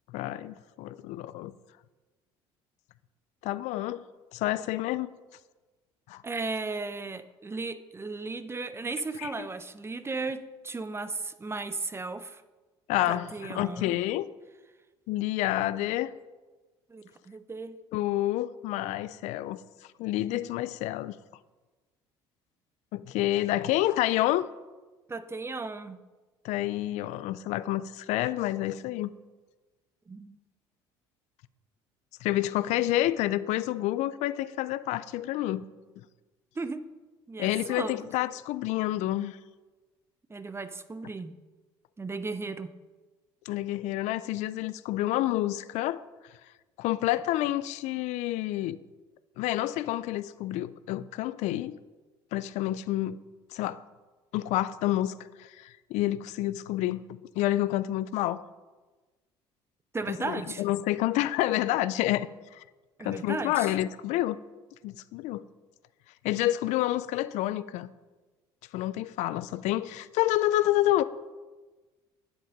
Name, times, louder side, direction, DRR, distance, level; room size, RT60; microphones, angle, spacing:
voice 1, 0.1-1.5 3.4-4.0 4.3-5.1 6.1-6.2 9.2-9.5 12.9-14.3 15.1-16.1 17.9-19.6 20.0-21.2 22.9-24.5 26.4-29.1 32.2-35.6 37.4-39.4 43.5-46.0 46.8-48.8 49.4-51.8 52.3-53.2 53.5-53.8 54.3-55.1 55.4-57.0 57.4-58.4 60.2-62.6 63.0-64.4 64.8-65.4 66.2-67.9 68.7-71.0, left 15 dB, 65° left, 15 dB, 0.5 m, -28 dB
voice 2, 6.2-12.4 13.1-14.0 16.9-17.8 25.1-26.0 30.1-30.4 36.6-36.8 37.3-38.0 40.3-41.3 42.0-42.7 59.9-60.6 63.0-63.7, right 3 dB, 20° right, 12 dB, 0.8 m, -35 dB
11.0 x 7.8 x 5.2 m, 1.3 s
hypercardioid pair, 70°, 13 cm